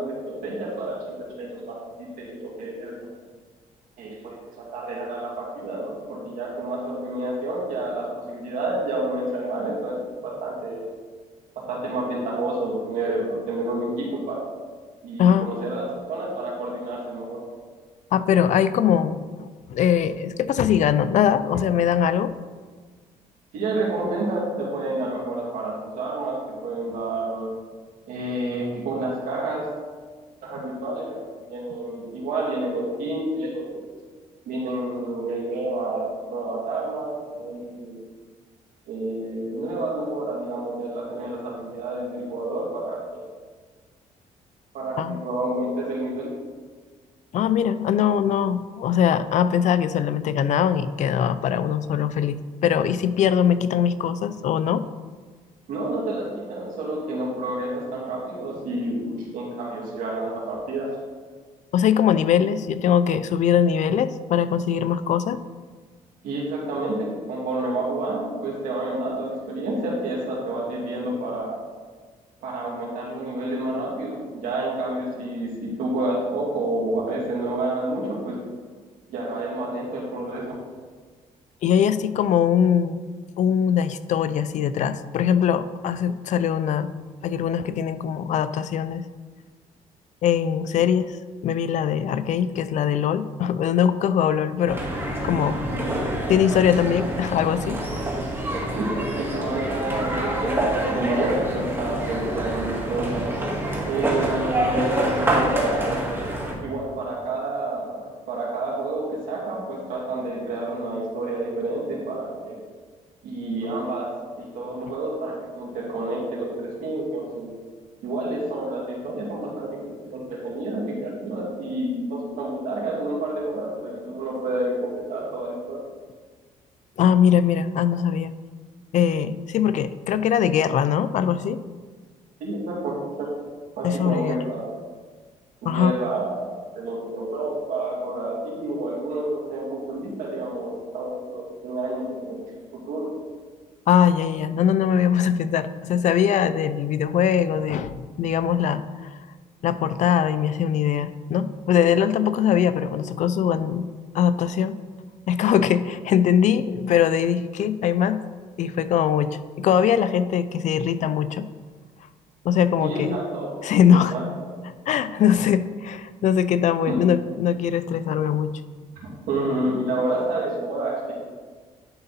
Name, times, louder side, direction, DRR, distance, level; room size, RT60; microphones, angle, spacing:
voice 1, 0.0-3.0 4.0-10.0 10.2-10.8 11.7-14.4 15.0-17.4 23.5-27.5 28.1-29.7 30.4-33.8 34.5-38.0 38.9-43.2 44.7-46.3 55.7-60.9 66.2-71.5 72.4-78.4 79.1-80.6 98.7-98.9 99.2-103.2 103.9-106.0 106.6-112.5 113.2-114.1 114.4-117.5 118.0-124.7 125.1-125.8 132.4-133.3 133.8-134.6 135.6-136.5 136.8-142.4 142.7-143.1 162.8-163.5 164.1-164.2 166.9-167.0 169.0-171.1, right 2 dB, 80° right, -3 dB, 2.5 m, -29 dB
voice 2, 15.2-15.5 18.1-22.3 45.0-45.2 47.3-54.8 61.7-65.4 81.6-83.0 83.4-86.9 87.2-89.0 90.2-91.2 91.4-94.8 95.2-95.6 96.3-97.8 127.0-128.3 128.9-131.6 133.8-134.4 135.6-136.0 143.9-148.8 149.6-153.9 154.1-154.8 155.3-158.2 158.6-161.5 162.4-163.2 163.6-164.1 164.9-168.5, left 9 dB, 60° left, 14 dB, 0.4 m, -21 dB
sound 1, 94.7-106.5, right 1 dB, 15° right, 2.1 m, -26 dB
10.5 x 4.0 x 4.1 m, 1.5 s
cardioid pair, 100°, 14 cm